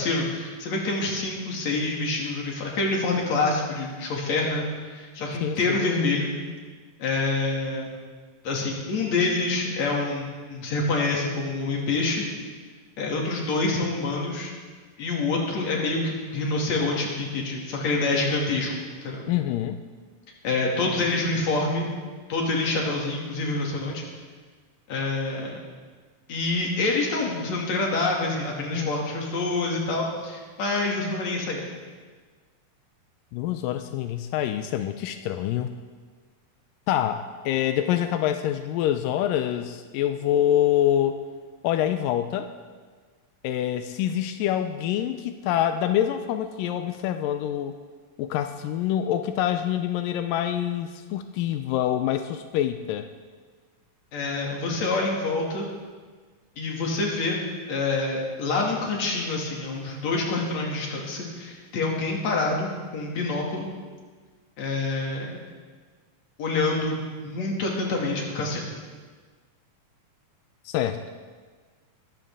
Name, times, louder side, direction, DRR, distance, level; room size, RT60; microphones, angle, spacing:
voice 1, 0.0-4.7 4.9-6.3 7.0-7.9 8.4-12.3 13.0-14.5 15.0-18.7 19.0-19.2 20.4-21.9 22.3-24.0 24.9-25.6 26.3-31.6 54.1-55.7 56.6-57.4 57.7-63.7 64.6-65.4 66.4-68.7, left 3 dB, 55° left, -1 dB, 3.6 m, -26 dB
voice 2, 5.4-5.9 19.3-19.8 28.7-28.9 33.3-35.7 36.9-41.2 41.6-42.5 43.4-47.7 48.2-53.1 70.7-71.1, left 11 dB, 90° left, 8 dB, 2.3 m, -26 dB
22.5 x 14.5 x 3.7 m, 1.5 s
omnidirectional pair, 3.9 m